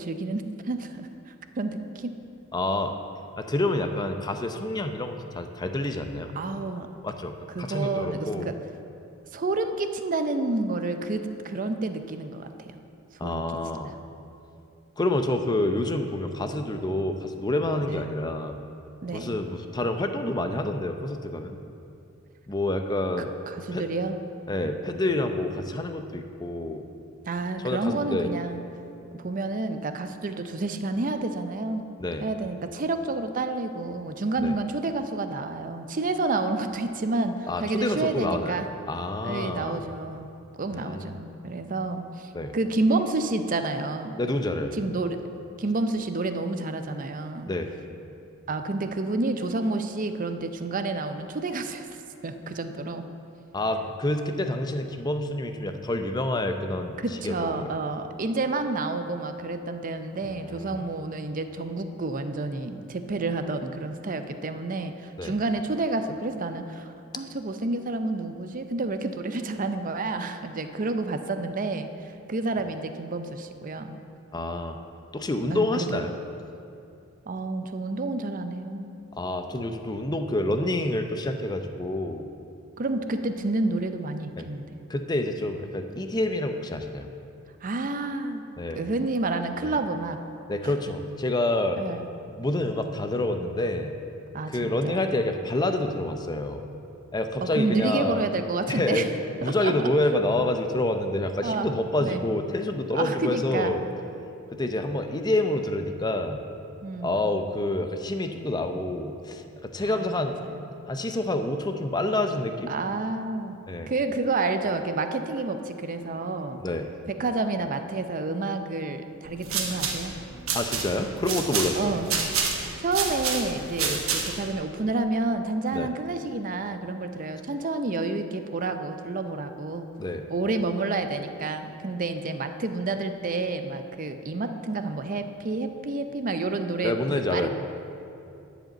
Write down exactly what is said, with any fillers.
즐기는 듯한 그런 느낌? 아, 아 들으면 약간 가수의 성량 이런 것도 다 잘 들리지 않나요? 아우 맞죠? 가창력도 그거 그렇고. 그러니까 소름 끼친다는 거를 그 그런 때 느끼는 것 같아요. 소름 끼친다. 아 그러면 저 그 요즘 보면 가수들도 가수 노래만 하는 게 네, 아니라 네. 무슨 무슨 다른 활동도 많이 하던데요, 콘서트 가면. 뭐 약간 가, 패, 가수들이요? 네, 팬들이랑 뭐 같이 하는 것도 있고. 아, 전에 그런 거는 갔는데, 그냥 보면은, 그러니까 가수들도 두세 시간 해야 되잖아요. 해야 네, 되니까 체력적으로 딸리고, 뭐 네. 중간중간 초대 가수가 나와요. 친해서 나오는 것도 있지만, 아, 자기들 초대가 쉬어야 적고 나오나요? 되니까, 네, 아, 나오죠. 꼭 나오죠. 음, 그래서, 네. 그 김범수 씨 있잖아요. 네, 누군지 알아요? 지금 노래, 김범수 씨 노래 너무 잘하잖아요. 네. 아, 근데 그분이 조성모 씨 그런데 중간에 나오는 초대 가수였어요. 그 정도로. 아, 그, 그때 당시에는 김범수님이 좀 약간 덜 유명할 그런 그쵸. 시기여서. 어, 이제 막 나오고 막 그랬던 때였는데 조성모는 이제 전국구 완전히 재패를 하던 그런 스타였기 때문에 네. 중간에 초대 가수. 그래서 나는 아, 저 못생긴 사람은 누구지? 근데 왜 이렇게 노래를 잘하는 거야? 이제 그러고 봤었는데 그 사람이 이제 김범수 씨고요. 아, 또 혹시 아, 그렇게. 운동하시나요? 어, 저 운동은 잘 안 해요. 아, 전 요즘 또 운동 그 러닝을 또 시작해가지고. 그럼 그때 듣는 노래도 많이 네. 있겠는데. 그때 이제 좀 약간 이디엠이라고 혹시 아시나요? 아, 그 네. 흔히 말하는 클럽 음악. 네, 그렇죠. 네. 제가 모든 음악 다 들어봤는데 아, 그 러닝 할 진짜? 때 약간 발라드도 들어봤어요. 예, 어, 갑자기 그럼 느리게 걸어야 될 것 그냥 같은데. 네, 무작위로 노래가 나와가지고 들어봤는데 약간 힘도 더 아, 빠지고 네. 텐션도 아, 떨어지고 해서 그니까. 그때 이제 한번 이디엠으로 들으니까 음, 아우 그 약간 힘이 좀 더 나고 약간 체감상 한, 한 시속 한 오 초 좀 빨라진 느낌? 아, 네. 그, 그거 알죠? 이게 마케팅의 법칙. 그래서 네. 백화점이나 마트에서 음악을 다르게 틀는 거 아세요? 아 진짜요? 그런 것도 몰랐어요. 어, 처음에 이제 그 백화점에 오픈을 하면 잔잔한 네. 클래식이나 그런 걸 들어요. 천천히 여유 있게 보라고, 둘러보라고. 네. 오래 머물러야 되니까. 근데 이제 마트 문 닫을 때 막 그 이마트인가 가면 뭐 해피, 해피, 해피 막 이런 네, 노래 뭔 말인지 빨리 알아요.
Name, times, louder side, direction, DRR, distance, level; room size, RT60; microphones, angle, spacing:
voice 1, 0.0-2.2 6.3-6.9 7.5-8.6 9.3-12.8 13.2-13.4 17.8-18.0 19.0-19.3 23.5-24.2 27.3-28.6 29.1-31.8 32.2-38.7 39.2-40.3 40.6-44.2 44.7-45.2 45.6-47.5 48.5-51.9 52.2-53.0 57.0-74.0 75.5-76.0 77.3-78.9 82.8-84.8 87.6-88.4 88.8-90.2 90.6-90.7 91.8-92.1 94.3-95.1 97.4-99.1 99.4-99.7 101.4-101.7 102.0-102.2 102.9-103.8 106.8-107.2 109.8-110.1 110.4-110.7 112.7-113.6 113.9-116.6 117.1-120.1 121.7-122.1 122.5-129.9 130.3-137.5, right 3 dB, 40° right, 8 dB, 0.6 m, -29 dB
voice 2, 2.5-2.9 3.4-6.4 7.0-8.5 13.2-14.0 15.0-18.6 19.1-21.6 22.5-23.3 23.7-23.8 24.5-26.9 27.6-28.3 32.0-32.3 34.4-34.6 37.5-39.8 40.7-41.1 42.3-42.5 44.2-44.8 47.5-47.7 53.5-57.7 60.2-60.9 65.2-65.3 74.3-74.8 75.1-76.1 79.1-82.3 84.4-84.5 84.9-87.1 88.6-88.9 89.6-89.8 90.5-91.8 92.4-93.9 94.5-96.7 97.1-98.2 98.7-99.0 99.4-103.8 104.5-106.4 107.0-110.4 110.9-112.7 113.7-113.9 116.6-116.9 120.5-121.9 123.8-124.0 125.7-125.9 130.0-130.3 136.8-137.5, left 1 dB, 20° left, 6 dB, 0.6 m, -28 dB
sound 1, 119.2-124.5, right 5 dB, 80° right, 1.2 m, -29 dB
10.5 x 5.1 x 7.8 m, 2.6 s
head